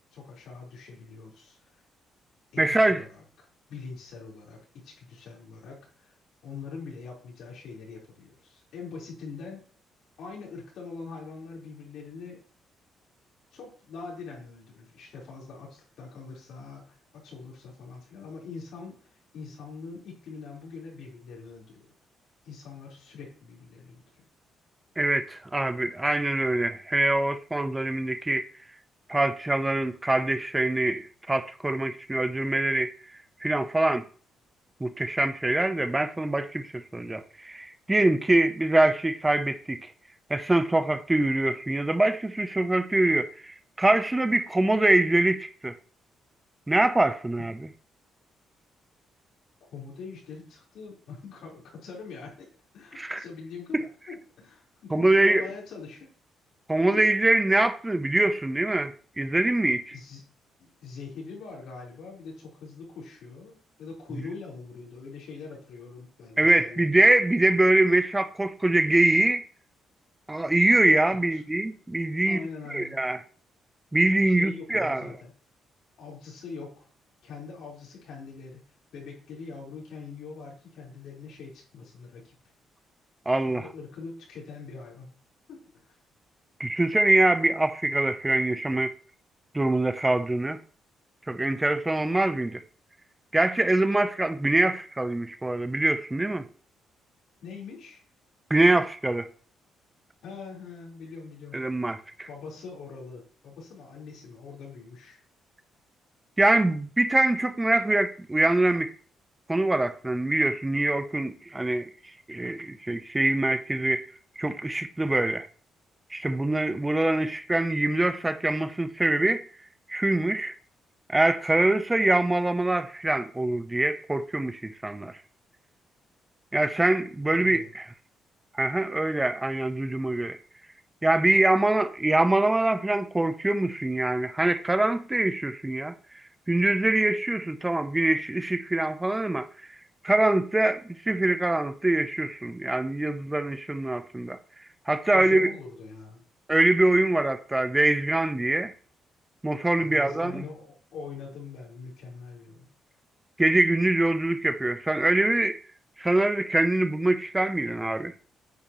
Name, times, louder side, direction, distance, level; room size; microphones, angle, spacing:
voice 1, 0.1-1.8 2.5-3.2 3.7-6.1 6.4-9.6 10.2-12.4 13.5-21.8 22.4-24.3 47.4-47.5 49.7-52.5 52.7-56.1 56.9-57.0 59.9-60.3 60.6-66.9 71.0-71.2 72.3-73.1 74.2-75.3 76.0-76.9 77.2-78.7 78.9-82.4 83.5-85.2 85.5-86.0 97.4-98.0 100.2-101.6 102.3-105.2 127.2-127.7 145.1-146.2 149.8-152.7, left 4 dB, 80° left, 4.4 m, -43 dB
voice 2, 2.6-3.0 25.0-28.5 29.1-32.9 33.4-34.1 34.8-39.9 40.3-45.8 46.7-47.6 53.0-53.2 54.9-55.5 56.7-59.9 66.4-69.5 70.3-72.4 72.7-73.2 73.9-75.1 83.3-83.6 86.6-88.9 89.5-90.6 91.3-92.6 93.3-96.5 98.5-99.3 101.5-102.3 106.4-108.9 109.5-111.9 112.3-114.1 114.4-115.5 116.1-119.5 119.9-120.5 121.1-125.2 126.5-127.8 128.5-130.4 131.0-135.9 136.5-139.5 140.0-144.4 144.9-145.5 146.5-148.7 149.4-150.4 153.4-155.6 156.0-158.1, right 2 dB, 15° right, 0.8 m, -24 dB
9.7 x 7.5 x 3.2 m
cardioid pair, 90°, 0 cm